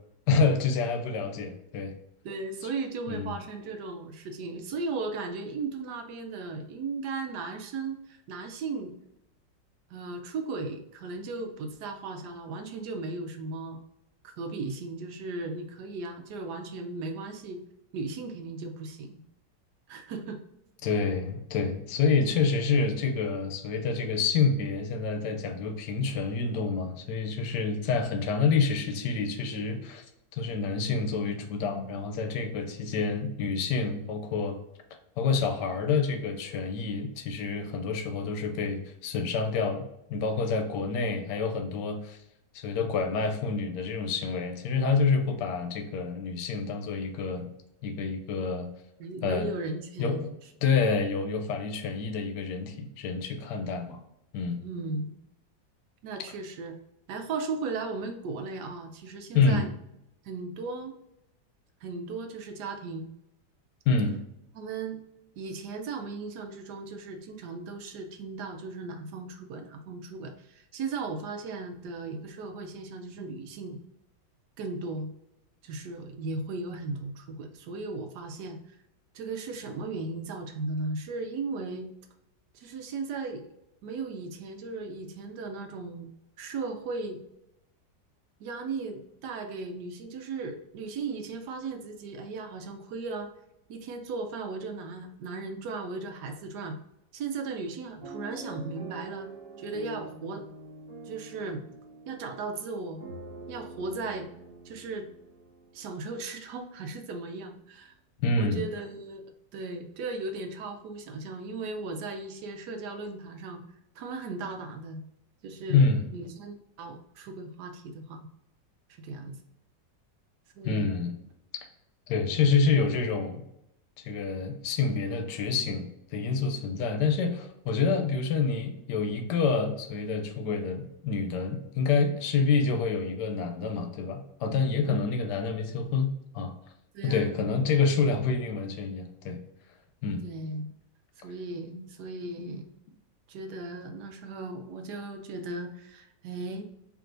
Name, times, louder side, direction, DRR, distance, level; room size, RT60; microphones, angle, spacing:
voice 1, 0.3-1.9 3.1-3.4 20.8-30.1 30.3-34.6 35.2-42.2 42.5-47.5 47.8-48.7 49.2-49.5 50.0-50.3 50.6-54.0 54.3-54.6 59.3-59.6 63.9-64.2 108.2-108.7 115.7-116.0 120.6-121.2 122.1-123.4 124.0-136.5 137.0-139.4 140.0-140.2 141.7-141.8 142.4-142.6, left 4 dB, 75° left, 5 dB, 1.2 m, -27 dB
voice 2, 2.2-8.9 9.9-13.8 14.4-17.6 17.9-19.2 19.9-20.4 49.0-50.3 54.6-55.1 56.0-56.8 57.1-59.7 60.2-61.0 61.8-63.1 64.5-65.0 65.4-73.8 74.6-75.1 75.6-78.8 79.1-81.9 82.5-83.4 83.8-86.1 86.4-87.2 88.4-93.3 93.7-96.8 97.1-99.3 99.6-100.4 101.0-101.6 102.1-103.0 103.5-104.3 104.6-105.1 105.7-108.0 108.4-109.2 109.5-113.6 113.9-115.0 115.4-118.3 118.9-119.4 120.6-120.9 134.9-135.1 136.9-137.3 140.2-140.7 141.2-142.7 143.3-146.7, right 3 dB, 75° right, 5 dB, 1.1 m, -36 dB
sound 1, 98.0-106.1 106.7-106.8 107.1-107.3, right 2 dB, 55° right, 1.7 m, -45 dB
4.7 x 3.0 x 2.5 m, 0.83 s
omnidirectional pair, 1.9 m